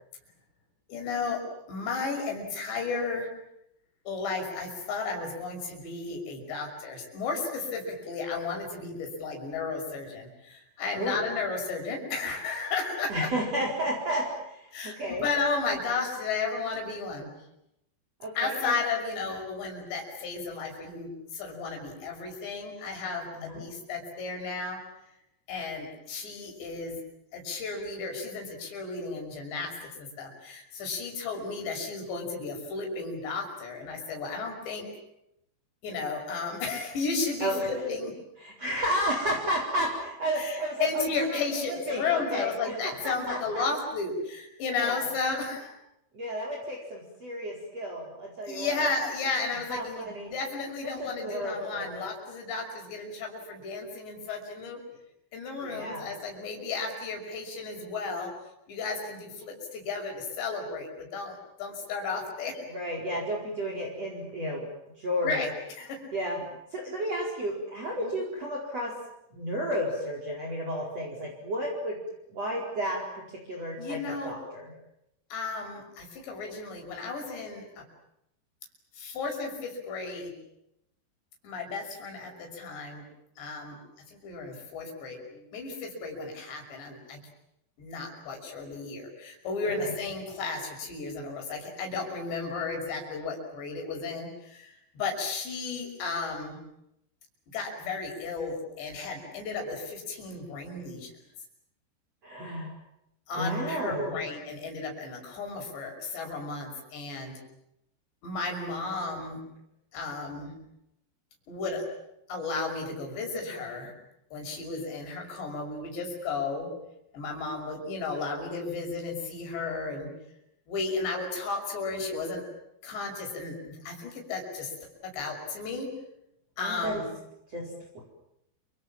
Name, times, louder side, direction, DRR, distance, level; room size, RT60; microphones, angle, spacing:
voice 1, 0.9-1.4 1.7-3.3 4.1-13.3 14.7-17.3 18.4-24.8 25.5-27.0 27.3-34.9 35.8-38.1 40.3-45.7 48.5-54.8 55.3-58.3 58.7-62.6 65.2-66.0 68.0-68.1 73.8-74.4 75.3-77.8 78.9-80.3 81.4-83.0 83.4-83.8 84.1-87.2 87.8-96.6 97.5-101.1 103.3-107.4 108.2-109.4 109.9-110.5 111.5-111.8 112.3-113.9 114.3-116.7 117.1-120.1 120.7-122.4 122.8-124.7 125.0-125.9 126.6-127.0, left 4 dB, 60° left, 2 dB, 8.0 m, -33 dB
voice 2, 13.1-15.3 18.2-18.7 23.4-23.7 37.4-37.7 38.4-41.4 41.9-42.7 43.0-43.7 44.7-45.1 46.1-48.8 49.7-50.3 51.0-51.9 55.6-56.1 62.7-64.7 65.0-65.5 66.1-66.4 66.7-68.9 69.3-72.0 72.3-74.0 74.2-74.7 89.8-89.9 102.2-102.7 103.3-104.1 126.6-127.0 127.5-128.0, equal, 35° right, 0 dB, 5.4 m, -32 dB
29.0 x 27.0 x 7.5 m, 0.82 s
omnidirectional pair, 5.5 m